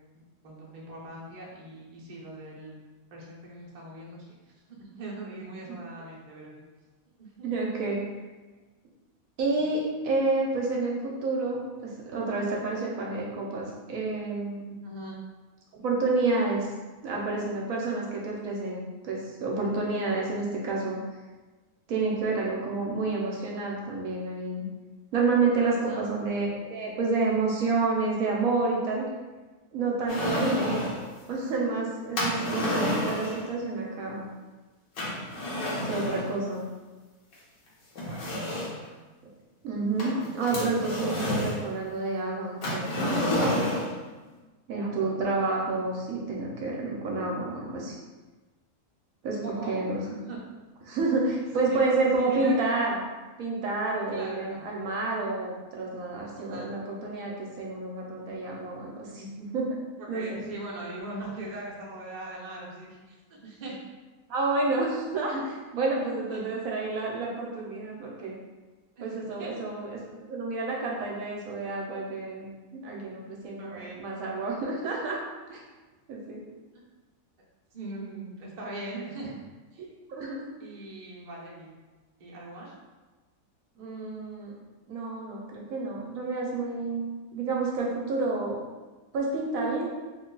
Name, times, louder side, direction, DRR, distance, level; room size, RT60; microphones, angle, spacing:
voice 1, 0.4-2.8 3.1-4.3 4.8-6.6 7.4-7.5 14.8-15.1 25.8-26.0 35.6-35.8 38.0-38.6 44.7-45.2 49.4-50.4 51.6-51.8 52.1-52.6 54.1-54.6 56.4-56.7 60.0-63.7 66.0-66.4 69.0-69.5 73.6-74.1 77.7-79.3 79.7-79.8 80.6-81.8 82.2-82.7, right 2 dB, 50° right, -5 dB, 0.5 m, -41 dB
voice 2, 7.4-8.0 9.4-14.8 15.7-16.7 17.0-21.0 21.9-24.6 25.1-29.0 29.7-30.9 31.3-34.2 35.9-36.6 39.6-43.7 44.7-47.9 49.2-49.4 49.7-50.0 50.8-53.0 53.4-59.7 60.1-60.4 64.3-68.4 69.0-75.2 75.5-75.6 76.1-76.4 80.1-80.5 83.8-84.5 84.9-87.0 87.3-88.5 89.1-89.9, right 3 dB, 70° right, -2 dB, 0.9 m, -29 dB
sound 1, 30.1-31.0 32.2-33.5 35.0-36.3 37.3-37.4 38.0-38.9 40.0-41.6 42.6-44.0, left 1 dB, 70° left, 1.3 m, -29 dB
2.9 x 2.2 x 3.8 m, 1.3 s
omnidirectional pair, 1.7 m